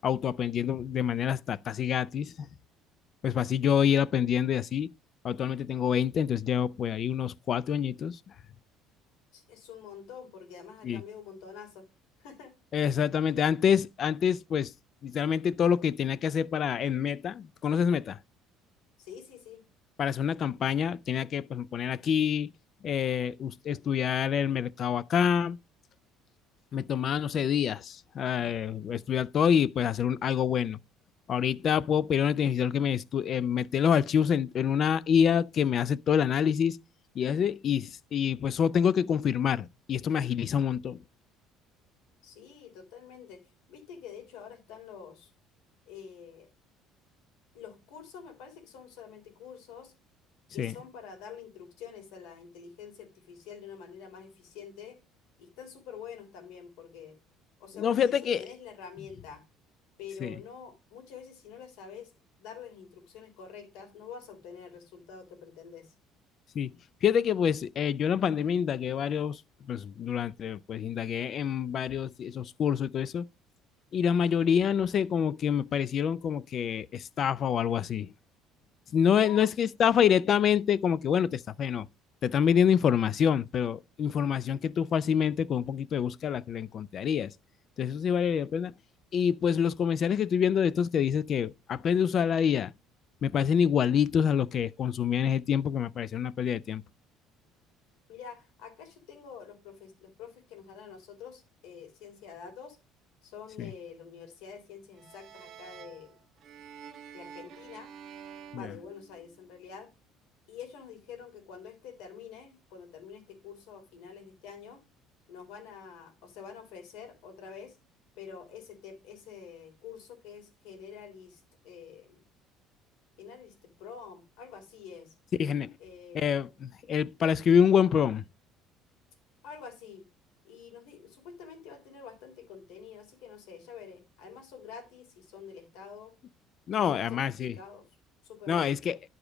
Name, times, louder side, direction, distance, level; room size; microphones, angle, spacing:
voice 1, 0.0-2.5 3.2-4.9 5.2-8.2 10.8-11.0 12.7-14.7 15.0-18.2 20.0-22.5 22.8-25.6 26.7-30.8 31.3-36.8 37.2-41.0 50.6-50.7 57.7-58.4 60.2-60.3 66.5-66.7 67.0-69.4 69.7-73.2 73.9-78.1 78.9-81.9 82.2-87.3 87.8-88.7 89.1-92.7 93.2-96.8 103.6-103.7 108.5-108.7 125.4-125.8 126.1-128.2 136.7-137.6 138.5-139.0, left 8 dB, 40° left, 0.4 m, -27 dB
voice 2, 9.3-11.9 12.2-12.5 19.0-19.6 42.2-43.4 43.7-45.3 45.9-46.5 47.5-49.9 50.5-55.0 55.4-57.2 57.6-59.4 60.0-62.1 62.4-65.9 79.1-79.5 98.1-102.8 103.2-106.2 107.1-107.9 108.5-109.9 110.5-114.8 115.3-117.8 118.2-122.3 123.2-125.2 125.8-126.4 129.4-130.1 130.4-136.2 136.7-137.9 138.2-138.7, left 7 dB, 80° left, 3.2 m, -47 dB
sound 1, 105.0-109.6, right 8 dB, 45° right, 1.0 m, -49 dB
11.0 x 5.0 x 5.0 m
cardioid pair, 150°, 0 cm